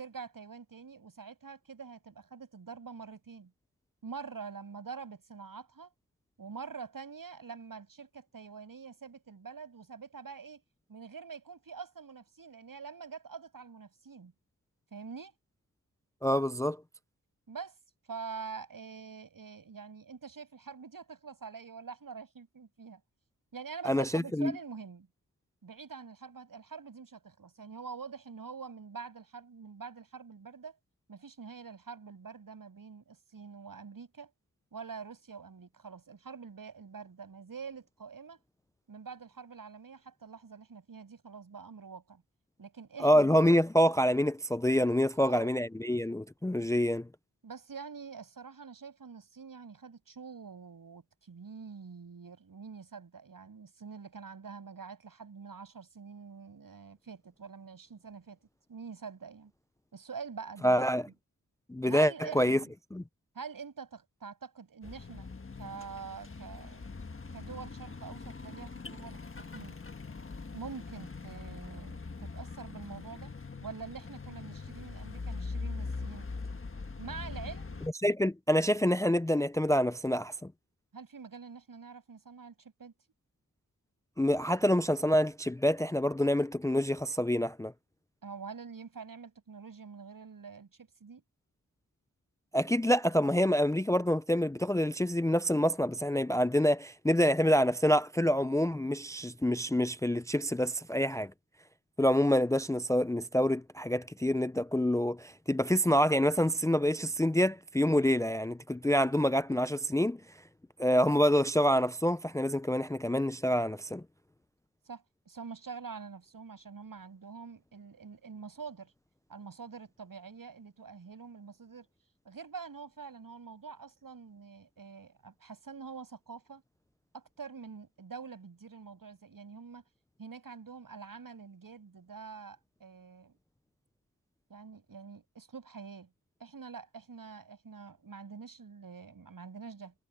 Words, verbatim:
ترجع تايوان تاني، وساعتها كده هتبقى خدت الضربة مرتين، مرة لما ضربت صناعاتها، ومرة تانية لما الشركة التايوانية سابت البلد، وسابتها بقى ايه من غير ما يكون في اصلا منافسين، لان هي لما جت قضت على المنافسين. فاهمني؟ اه بالظبط. بس ف إيه إيه يعني انت شايف الحرب دي هتخلص على ايه، ولا احنا رايحين فين فيها؟ يعني انا انا بس طب شايف السؤال ان المهم بعيد عن الحرب، هت- الحرب دي مش هتخلص. يعني هو واضح ان هو من بعد الحرب من بعد الحرب الباردة مفيش نهاية للحرب الباردة ما بين الصين وامريكا، ولا روسيا وامريكا. خلاص الحرب الب- الباردة ما زالت قائمة من بعد الحرب العالمية حتى اللحظة اللي احنا فيها دي، خلاص بقى امر واقع. لكن اه اللي احنا هو مين يتفوق على مين اقتصاديا ومين يتفوق على اه مين علميا وتكنولوجيا. بس يعني الصراحة أنا شايفة إن الصين يعني خدت شوط كبير، مين يصدق؟ يعني الصين اللي كان عندها مجاعات لحد من عشر سنين آه، فاتت، ولا من عشرين سنة فاتت، مين يصدق يعني؟ السؤال بقى دلوقتي، هل فبداية إحنا كويسة. هل أنت تق- تعتقد إن إحنا ك ك كدول شرق أوسط وليها في دول ممكن ت- تتأثر بالموضوع ده، ولا إن إحنا كنا بنشتري من أمريكا نشتري من الصين؟ مع العلم، انا شايف ان انا شايف ان احنا نبدأ نعتمد على نفسنا احسن. هل في مجال ان احنا نعرف نصنع الشيبات دي؟ م- حتى لو مش هنصنع الشيبات احنا برضو نعمل تكنولوجيا خاصة بينا احنا. او هل اللي ينفع نعمل تكنولوجيا من غير ال- الشيبس دي؟ اكيد لا. طب ما هي ما امريكا برضو ما بتعمل بتاخد الشيبس دي من نفس المصنع، بس احنا يبقى عندنا نبدأ نعتمد على نفسنا في العموم، مش مش مش في الشيبس بس، في اي حاجة في العموم. ما نقدرش نص- نستورد حاجات كتير، نبدأ كله تبقى في صناعات. يعني مثلا الصين ما بقتش الصين ديت في يوم وليلة. يعني انت كنت بتقولي عندهم مجاعات من عشر سنين، آه، هم بدأوا يشتغلوا على نفسهم، فاحنا لازم كمان احنا كمان نشتغل على نفسنا. صح، بس هم اشتغلوا على نفسهم عشان هم عندهم ال- ال- المصادر المصادر الطبيعية اللي تؤهلهم. المصادر غير بقى ان هو فعلا هو الموضوع اصلا آه، آه، حاسه ان هو ثقافة اكتر من دولة بتدير الموضوع ازاي. يعني هم هناك عندهم العمل الجاد ده آه، يعني يعني اسلوب حياة. احنا لا، احنا احنا ما عندناش ال- ما عندناش ده.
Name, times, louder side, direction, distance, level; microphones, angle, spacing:
voice 1, 0.0-3.5 4.0-5.9 6.4-10.6 10.9-14.3 14.9-15.3 17.5-17.8 18.1-23.0 23.5-25.1 25.6-30.8 31.1-34.3 34.7-38.4 38.9-42.2 42.6-43.4 45.2-45.5 47.4-59.5 59.9-60.9 61.8-62.7 63.3-65.3 65.6-66.8 67.3-69.7 70.5-73.3 73.6-76.3 77.0-77.8 80.9-82.9 88.2-91.2 114.9-118.9 119.3-121.9 122.2-126.6 127.1-129.8 130.2-133.3 134.5-136.1 136.4-139.9, right 5 dB, 75° right, 7.8 m, -46 dB
voice 2, 16.2-16.8 23.9-24.5 43.0-47.1 60.6-61.0 61.7-62.6 62.9-63.0 78.0-80.5 84.2-87.7 92.5-101.3 102.0-110.2 110.8-114.0, equal, 10° left, 0.4 m, -27 dB
sound 1, 64.8-77.9, left 4 dB, 40° left, 1.5 m, -42 dB
wide cardioid pair, 100°, 34 cm